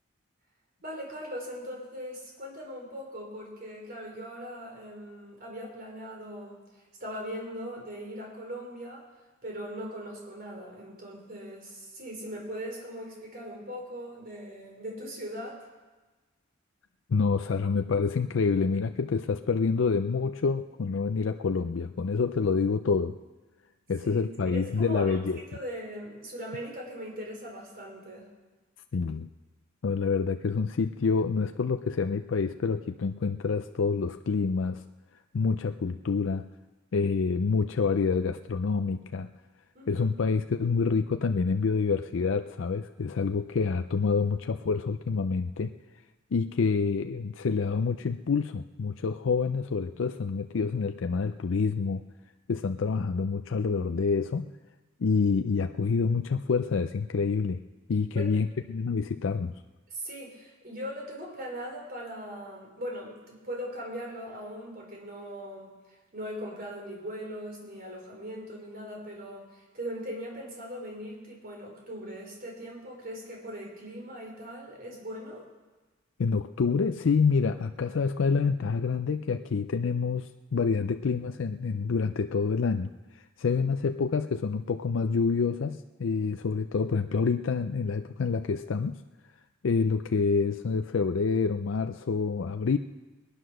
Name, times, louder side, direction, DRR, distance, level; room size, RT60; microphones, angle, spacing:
voice 1, 0.8-6.6 7.0-9.0 9.4-15.6 24.0-28.3 39.7-40.1 58.1-58.3 59.9-65.8 66.1-75.4 83.5-83.6, equal, 50° right, 0 dB, 4.4 m, -40 dB
voice 2, 17.1-23.2 23.9-25.4 28.9-29.3 29.8-34.8 35.3-36.5 36.9-39.3 39.9-45.7 46.3-52.0 52.5-54.5 55.0-57.6 57.9-59.5 76.2-89.0 89.6-92.8, left 5 dB, 70° left, 8 dB, 0.5 m, -27 dB
20.5 x 9.8 x 6.3 m, 1.2 s
head